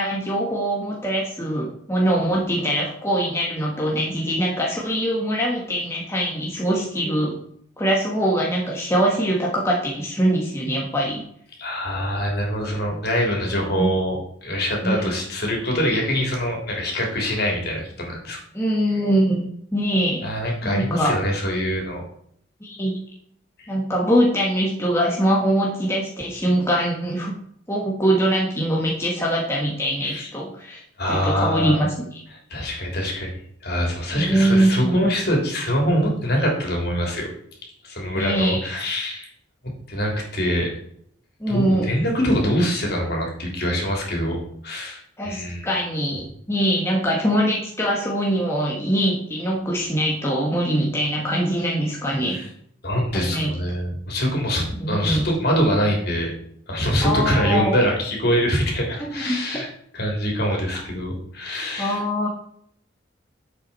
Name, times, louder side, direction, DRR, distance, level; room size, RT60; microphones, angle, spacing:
voice 1, 0.0-7.3 7.8-11.2 13.8-13.9 14.8-15.1 18.5-19.4 19.7-20.2 20.6-21.1 22.6-23.0 23.7-27.3 27.7-30.8 31.1-31.9 34.1-35.0 38.2-38.6 41.4-41.9 45.2-52.4 53.1-53.5 54.8-55.2 57.0-57.8 59.0-59.6 61.8-62.3, right 1 dB, 15° left, -3 dB, 1.6 m, -22 dB
voice 2, 11.6-18.4 20.2-22.0 23.6-23.7 30.0-30.3 31.0-31.8 32.5-33.3 33.6-37.3 37.8-39.3 39.9-40.7 41.5-44.4 44.6-45.7 52.3-52.4 52.8-56.3 56.7-59.7 59.9-62.0, equal, 50° left, 0 dB, 3.2 m, -24 dB
10.0 x 7.6 x 4.3 m, 0.67 s
head